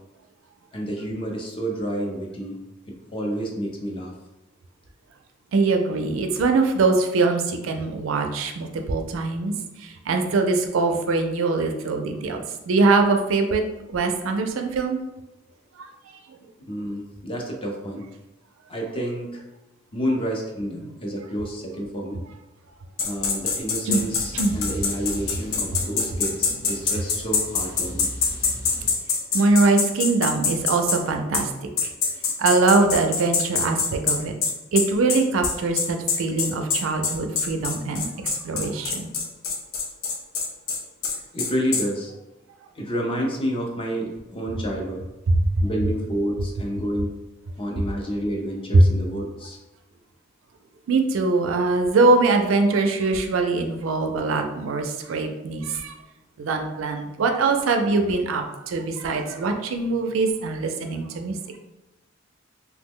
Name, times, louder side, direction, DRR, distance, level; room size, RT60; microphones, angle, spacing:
voice 1, 0.7-2.6 2.9-4.1 16.6-18.1 18.7-19.4 19.9-22.2 23.0-28.1 41.1-42.1 42.7-45.0 45.6-47.1 47.5-49.6, equal, 25° left, 0 dB, 0.6 m, -29 dB
voice 2, 5.5-9.5 9.8-13.6 13.9-15.0 15.8-15.9 23.9-24.0 24.3-24.6 29.3-31.5 31.8-31.9 32.4-34.3 34.7-39.1 45.3-45.6 48.7-48.9 50.9-55.9 56.4-61.4, right 3 dB, 75° right, 5 dB, 0.4 m, -22 dB
sound 1, 23.0-31.0 31.3-31.5 31.8-41.8, left 5 dB, 75° left, 0.6 m, -24 dB
sound 2, 23.9-28.9, equal, 55° left, 0.9 m, -39 dB
2.9 x 2.0 x 3.5 m, 1.0 s
head